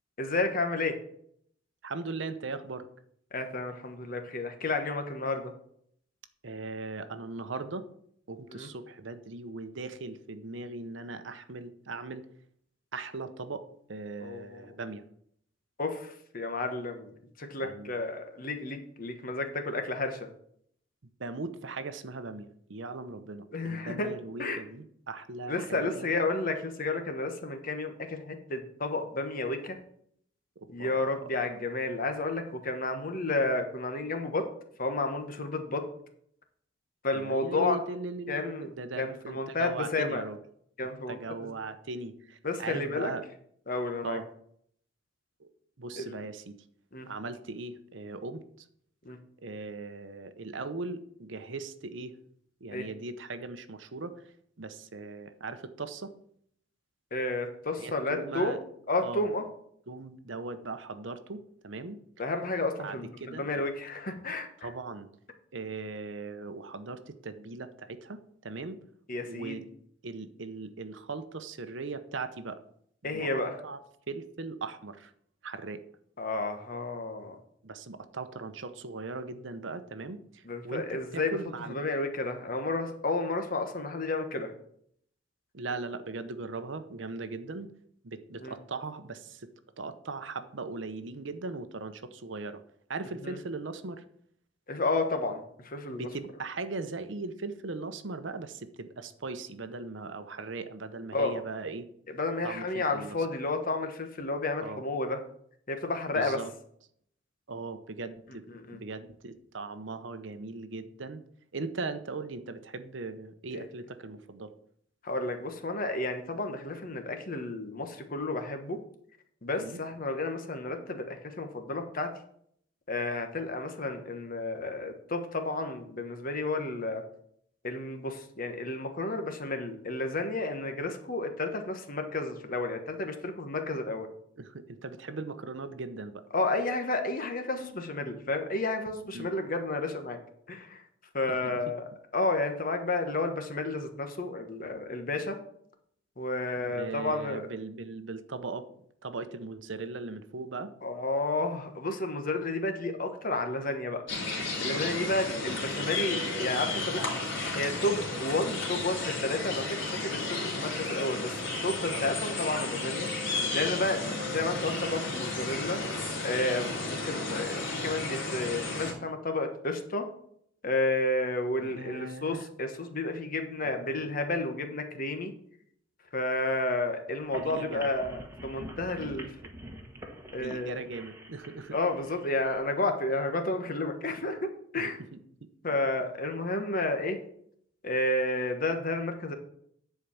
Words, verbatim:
ازيك عامل ايه؟ الحمد لله. انت ايه اخبارك؟ اه تمام الحمد لله بخير. احكي لي عن يومك النهارده. آه انا النهارده قمت مم. الصبح بدري وداخل في دماغي ان انا احمل اعمل احلى طبق آه أوه. باميه. اوف يا معلم، شكلك بم- آه، ليك ليك ليك مزاج تاكل اكل حرشه. بموت في حاجه اسمها باميه، يعلم ربنا الباميه الويكه دي احلى لسه لسه جاي حاجه. اقول لك لسه جاي اقول لك انا لسه من كام يوم اكل حته طبق باميه وكا. يا ربي اوبا. على الجمال، عايز اقول لك وكان معمول آه، كنا عاملين جنبه بط، فهو معمول بشوربه بط. يا ليت فالموضوع الليل. كان ده ده كان في انت منتهى جوعتني يا الدسامه. راجل. كان في انت منتهى الدسامه. جوعتني. بس خلي عارف بقى. بالك اول ما اه. بص بقى يا سيدي، عملت ايه؟ آه قمت. اجي. آه الأول جهزت إيه؟ يعني هي ايه. ديت حاجة مش مشهورة. بس آه عارف الطاسة آه، اللي هي الطاسه لا التومة. التوم اه التوم اه. اه. التوم دوت بقى حضرته تمام. ده اهم حاجه اصلا في بعد الب- في كده الباميه الوجه. طبعا آه وحضرت التتبيلة بتاعتها تمام. يا سيدي. والخلطة السرية بتاعتي بقى ايه هي بقى؟ بقطع فلفل أحمر حراق. اها. بس بقطعه طرنشات صغيرة جدا بقى تمام. ده انت وانت ازاي بتاكل بتحطه في مع. الباميه الوجه ده؟ انا اول مره اول مره اسمع اصلا ان حد بيعمل كده. لا لا لا، بجد جربها جامدة جدا. بت... مم. بتقطعها بس ت- تقطع حبة قليلين جدا وطرنشات صغيرة. عارف مهم. الفلفل الأسمر؟ الف- اه طبعا الفلفل الاسمر. بتبقى حاجة زي الفلفل الأسمر بقى، بس بتبقى سبايسي بدل ما أو حراقة بدل ما هي اه. بقى إيه. بدل ما هي طعم حاميه على الفلفل الفاضي الأسمر. اللي هو طعم الفلفل اللي هو بيعمل اه حموضه ده، هي بتبقى حراقه بس. بالظبط. اه بجد. مم. بجد طعمها جميل جدا. انت انت قول لي انت بتحب ايه اكلتك المفضلة؟ هقول لك بص، هو انا يعني طبعا بخلاف ان الاكل المصري كله بحبه، بس امم. احنا لو جينا مثلا نرتب الاكلات المفضله بتاعتي، آه، هتلقى مثلا ان آه، التوب طبعا بالنسبه لي هو ال- البص، يعني المكرونه البشاميل، اللازانيا، النجرسكو، التلاته في نفس المركز في الاول، يعني التلاته بيشتركوا في المركز الاول. انت بتحب المكرونات جدا بقى. اه اي حاجه فيها اي حاجه فيها صوص بشاميل، فاهم؟ اي حاجه فيها صوص بشاميل بجد انا راشق معاك. ف اه يعني انت معاك بقى اللي هو البشاميل ذات نفسه ال- الباشا. ب... وطبعا بال... بال... بالطبقة طبقة الموتزاريلا اللي من فوق بقى. اه بص، الموزاريلا دي بقت لي اكتر على اللازانيا بقى. اللازانيا دي بقى البشاميل، يعني عارف انت، بص، هي توب واحد توب واحد في الثلاثه، لو في ثلاثه بيشتركوا في المركز الاول، بس التوب بتاعتهم طبعا اللازانيا. لان بقى زي ما انت قلت طبقه الموزاريلا، آه ممكن آه في كمان بيت في ناس بتعمل طبقه قشطه. آه ياه. والصوص الصوص بيبقى فيه جبنه بالهبل وجبنه كريمي. فالموضوع ريقي جرى. بيبقى في منتهى ال... ريقي جرى اه. جامد. آه، بالظبط، يعني انا جوعت، يعني انا جوعت وانا بكلمك. فالمهم ايه، آه، ده ده المركز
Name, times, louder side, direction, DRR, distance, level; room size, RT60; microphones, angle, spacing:
voice 1, 0.2-0.9 3.3-5.5 8.5-8.7 14.2-14.7 15.8-17.1 17.4-20.2 23.5-24.1 24.4-24.6 25.5-29.8 30.7-34.5 34.8-35.8 37.0-37.8 38.3-38.7 39.0-40.2 40.8-41.5 42.4-43.1 43.7-44.2 46.0-46.2 46.9-47.1 49.0-49.2 52.7-52.9 57.1-58.6 58.9-59.4 62.2-64.5 69.1-69.6 73.0-73.5 76.2-77.4 80.4-81.4 81.7-84.5 88.4-88.5 93.2-93.4 94.7-96.1 101.1-101.3 102.2-105.2 105.7-106.4 108.7-108.8 113.5-113.6 115.0-118.8 119.4-122.1 122.9-127.0 127.6-134.1 136.3-140.2 140.5-140.8 141.1-141.8 142.1-145.4 146.2-147.4 150.8-154.0 154.6-157.0 157.5-161.3 161.6-163.1 163.5-165.8 166.2-170.1 170.6-175.3 176.1-179.3 180.3-180.8 181.7-185.0 185.6-187.2 187.8-189.3, left 2 dB, 45° left, 6 dB, 1.2 m, -31 dB
voice 2, 1.8-2.9 6.4-7.8 8.3-12.3 12.9-15.0 17.6-18.0 21.2-26.2 30.6-31.1 37.1-40.4 41.1-43.2 44.0-44.3 45.4-45.5 45.8-46.6 47.1-48.7 49.4-52.1 52.6-56.1 57.8-58.6 59.0-59.3 59.9-62.0 62.8-63.5 64.6-65.1 65.5-68.8 69.2-69.7 70.0-72.6 73.0-73.8 74.1-75.1 75.4-75.8 77.6-81.9 85.5-87.7 88.0-89.5 89.8-92.6 92.9-94.0 95.9-101.9 102.4-103.2 104.6-104.8 106.1-106.5 107.5-108.4 108.7-111.2 111.5-114.5 119.6-119.8 134.4-136.2 139.1-139.3 141.3-141.6 146.6-148.7 149.0-150.7 154.7-155.1 161.9-162.1 164.1-164.3 171.6-172.5 173.6-174.1 177.3-177.9 179.0-179.2 180.3-181.8 184.7-185.2, right 3 dB, 70° right, 10 dB, 0.8 m, -39 dB
sound 1, 154.1-168.9, left 3 dB, 75° left, 3.0 m, -33 dB
sound 2, 177.2-182.6, right 1 dB, 15° right, 1.2 m, -46 dB
10.0 x 4.7 x 7.0 m, 0.67 s
head